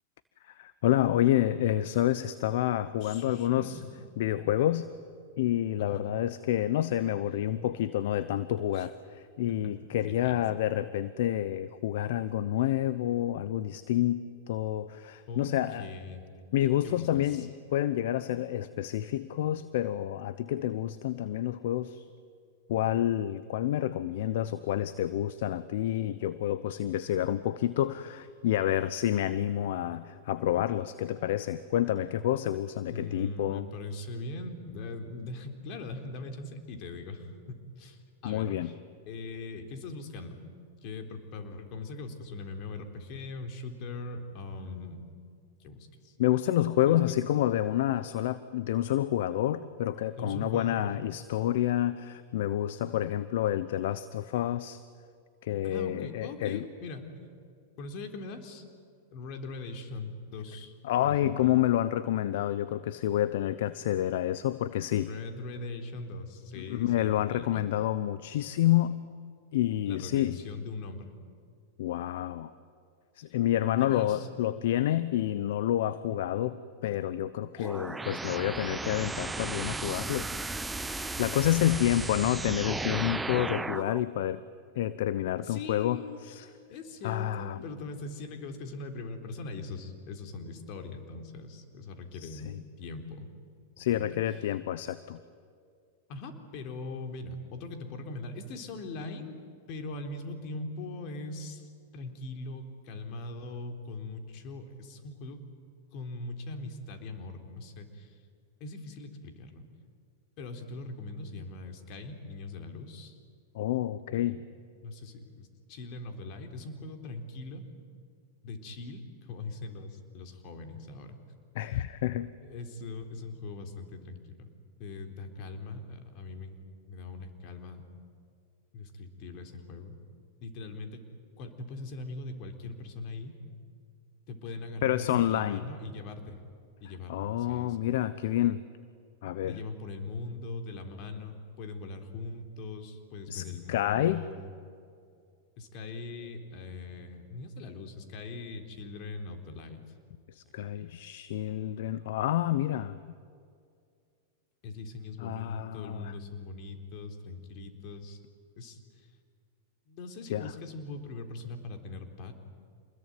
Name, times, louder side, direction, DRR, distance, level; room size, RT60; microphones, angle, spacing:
voice 1, 0.4-3.8 4.2-4.9 5.4-15.9 16.5-22.0 22.7-33.7 38.2-38.7 46.2-54.8 55.4-56.7 60.8-65.1 66.6-69.0 69.5-70.4 71.8-72.5 73.2-80.3 80.9-84.4 84.8-86.5 87.0-87.6 92.2-92.5 93.8-95.2 113.5-114.4 121.5-122.3 134.8-135.7 137.1-138.6 139.2-139.6 143.3-144.2 150.3-153.0 155.2-156.1 160.3-160.5, left 12 dB, 65° left, 15 dB, 0.8 m, -29 dB
voice 2, 3.0-3.9 5.8-6.1 8.7-8.9 9.5-9.7 10.1-10.4 15.3-15.5 15.8-16.3 16.8-17.5 32.9-38.7 39.1-40.4 40.8-45.0 45.6-46.2 46.9-47.2 50.2-50.9 55.6-57.1 57.8-58.6 59.1-60.8 61.0-61.4 65.0-67.7 69.8-71.1 73.8-74.3 76.1-76.5 77.6-77.7 81.6-82.3 85.4-86.2 86.7-93.3 93.8-94.1 96.1-99.3 99.7-105.4 105.9-108.2 108.6-109.7 110.4-113.2 114.1-114.4 114.8-117.7 118.4-121.2 122.4-124.5 124.8-126.6 126.9-127.8 128.7-130.0 130.4-131.0 131.4-133.4 134.3-136.4 136.8-137.9 139.5-144.5 145.6-149.8 154.6-158.2 158.6-159.1 159.9-162.3, left 3 dB, 50° left, 5 dB, 3.8 m, -41 dB
sound 1, 77.6-84.0, right 3 dB, 10° right, 0.8 m, -35 dB
27.5 x 21.0 x 9.3 m, 2.3 s
hypercardioid pair, 105°, 0 cm